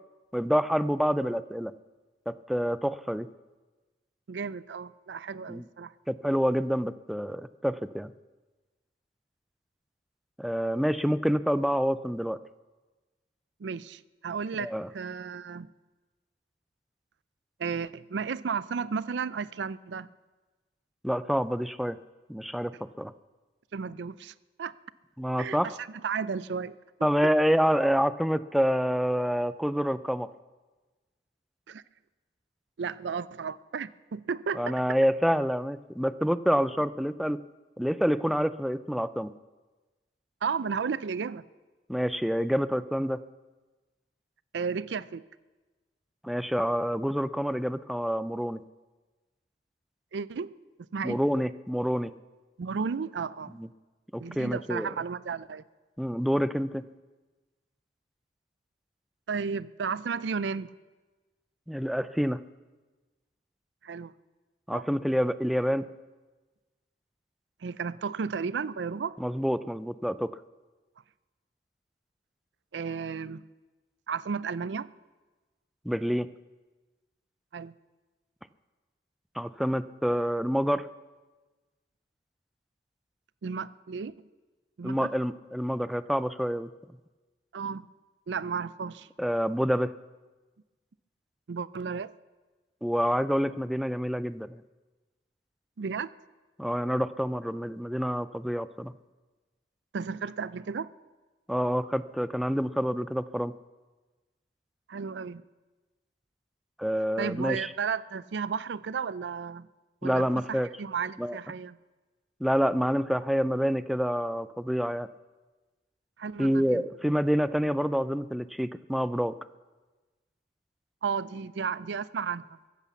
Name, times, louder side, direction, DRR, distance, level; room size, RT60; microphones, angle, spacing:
voice 1, 0.3-1.7 2.3-3.3 5.5-5.6 6.1-8.1 10.4-12.4 14.6-14.9 21.0-22.0 22.3-23.1 25.2-25.7 27.0-30.3 34.6-37.4 37.8-39.3 41.9-43.2 46.2-48.6 51.0-52.1 53.6-53.7 54.1-54.9 56.0-56.8 61.7-62.4 64.7-65.9 69.2-70.3 75.9-76.3 79.4-80.9 84.8-86.7 89.2-89.9 92.8-94.6 96.6-98.9 101.5-103.5 106.8-107.7 110.0-110.7 111.2-111.4 112.4-115.1 116.4-119.3, equal, ahead, 14 dB, 0.4 m, -27 dB
voice 2, 4.3-5.9 13.6-15.7 17.6-20.1 23.7-24.7 25.4-25.7 26.0-26.7 31.7-31.8 32.8-35.0 40.4-41.5 44.5-45.2 50.1-50.5 50.9-51.2 52.6-53.6 54.2-55.6 59.3-60.7 63.8-64.1 64.7-64.8 67.6-69.1 72.7-73.4 74.1-74.9 77.5-77.7 83.4-84.3 84.8-85.1 87.5-87.9 88.3-89.1 91.5-92.1 95.8-96.1 99.9-100.9 104.9-105.4 107.2-109.7 110.0-111.8 116.2-116.8 121.0-122.6, right 5 dB, 90° right, 18 dB, 0.5 m, -33 dB
22.5 x 8.3 x 7.1 m, 1.2 s
head